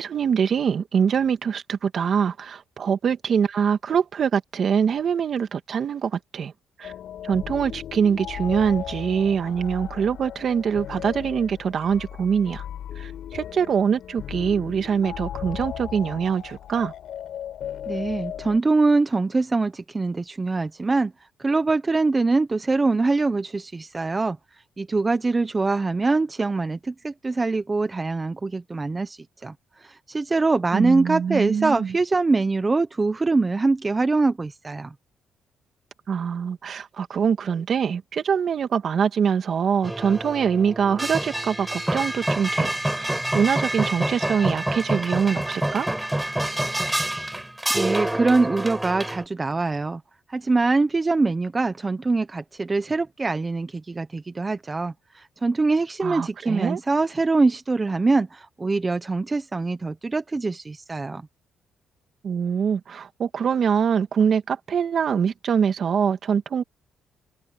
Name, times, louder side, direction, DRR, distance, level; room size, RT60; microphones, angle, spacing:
voice 1, 0.0-6.5 6.8-6.9 7.2-12.6 13.0-16.9 30.7-31.9 36.1-45.9 56.0-56.8 62.2-66.6, right 7 dB, 55° right, 2.2 m, -24 dB
sound 1, 6.8-18.6, left 10 dB, 70° left, 7.7 m, -36 dB
voice 2, 17.9-21.1 21.4-24.4 24.8-29.5 29.8-34.9 47.7-50.0 50.3-61.2, right 3 dB, 25° right, 1.2 m, -23 dB
sound 2, 39.8-49.2, right 1 dB, 10° right, 5.4 m, -27 dB
open air
cardioid pair, 90°, 0 cm